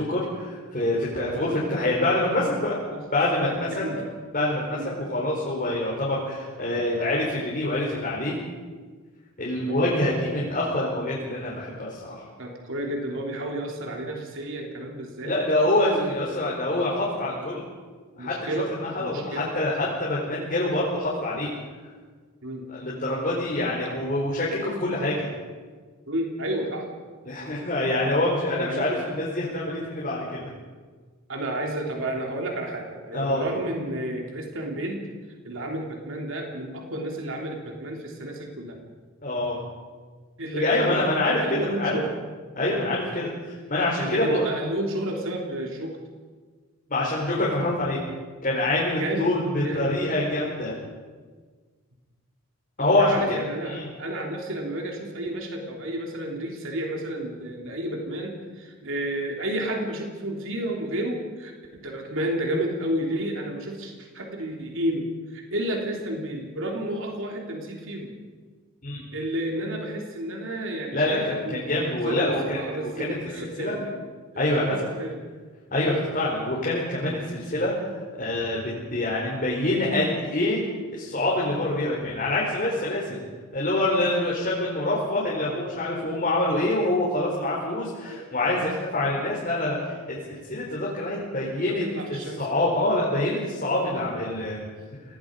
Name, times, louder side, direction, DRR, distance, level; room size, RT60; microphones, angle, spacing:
voice 1, 0.0-2.8 3.1-3.8 4.3-8.3 9.4-12.2 15.2-17.6 18.2-18.6 18.9-21.5 22.7-25.3 27.2-30.5 33.1-33.4 39.2-39.6 40.5-42.0 42.5-44.5 46.9-48.0 48.4-50.7 52.8-53.9 68.8-69.0 70.9-73.2 73.6-73.7 74.4-74.7 75.7-77.7 78.2-80.6 80.9-83.2 83.5-94.6, left 1 dB, 40° left, -5 dB, 4.6 m, -26 dB
voice 2, 3.7-4.0 4.7-4.9 9.7-9.8 12.4-15.3 18.2-18.7 19.0-19.5 22.4-22.6 26.1-26.9 28.6-28.8 31.3-35.1 35.4-38.8 40.4-42.2 44.0-46.0 49.0-49.3 49.6-49.9 53.0-61.5 61.8-68.1 69.1-73.9 74.4-75.2 85.4-85.6 88.0-88.3 91.8-92.4, right 1 dB, 60° right, 1 dB, 3.4 m, -31 dB
27.5 x 19.0 x 5.4 m, 1.5 s
head